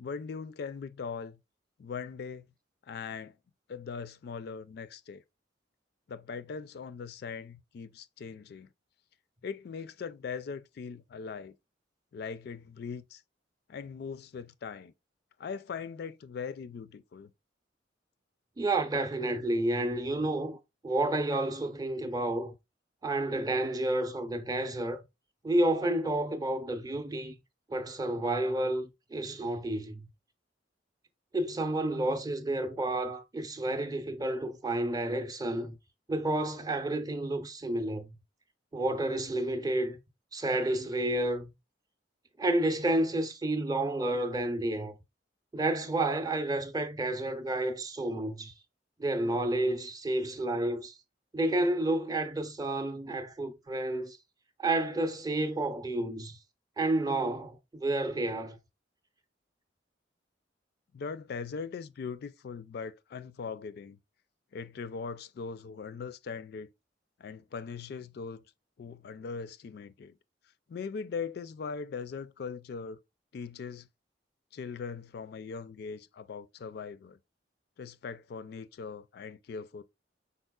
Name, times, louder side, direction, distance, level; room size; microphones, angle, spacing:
voice 1, 0.0-1.4 1.8-2.4 2.9-3.4 3.7-5.2 6.1-8.7 9.4-11.5 12.1-13.2 13.7-14.9 15.4-17.3 60.9-64.0 64.5-66.7 67.2-68.4 68.8-70.2 70.7-73.0 73.3-73.9 74.5-77.2 77.8-79.8, left 5 dB, 60° left, 0.3 m, -40 dB
voice 2, 18.6-22.5 23.0-25.0 25.4-27.4 27.7-30.1 31.3-35.8 36.1-38.2 38.7-40.0 40.3-41.5 42.4-45.0 45.5-48.5 49.0-50.9 51.3-54.2 54.6-56.4 56.8-58.6, right 1 dB, 20° right, 0.5 m, -30 dB
5.3 x 4.1 x 2.3 m
head